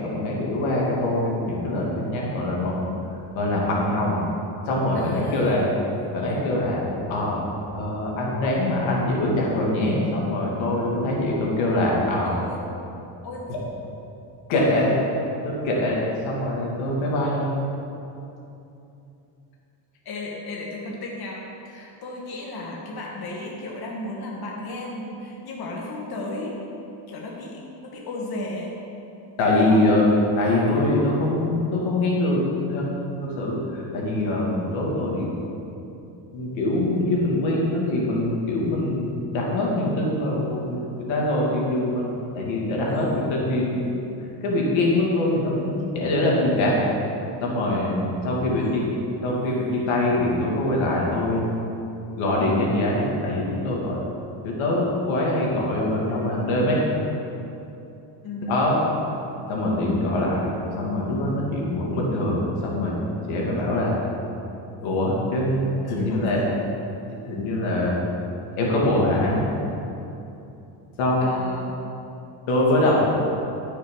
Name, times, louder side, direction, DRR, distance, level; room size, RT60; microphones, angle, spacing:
voice 1, 0.0-2.8 3.4-4.3 4.7-5.7 6.1-6.8 7.1-7.4 7.7-12.4 13.5-13.6 14.5-15.0 15.4-17.5 29.4-30.0 30.4-32.4 32.7-32.8 33.2-35.3 36.3-43.9 44.4-46.8 47.4-51.6 52.2-54.0 54.4-56.8 58.5-58.8 59.5-62.9 63.3-63.9 64.8-66.4 67.2-67.9 68.5-69.4 71.0-71.4 72.5-73.0, left 1 dB, 90° left, -3 dB, 2.6 m, -23 dB
voice 2, 4.9-5.6 12.2-12.6 13.2-13.5 20.1-26.6 27.1-28.7 29.6-29.8 42.8-43.4 48.4-48.9 58.2-58.6 66.0-66.5 71.2-71.8 72.7-73.0, left 2 dB, 50° left, -2 dB, 1.7 m, -35 dB
13.0 x 6.5 x 5.6 m, 2.8 s
cardioid pair, 115°, 46 cm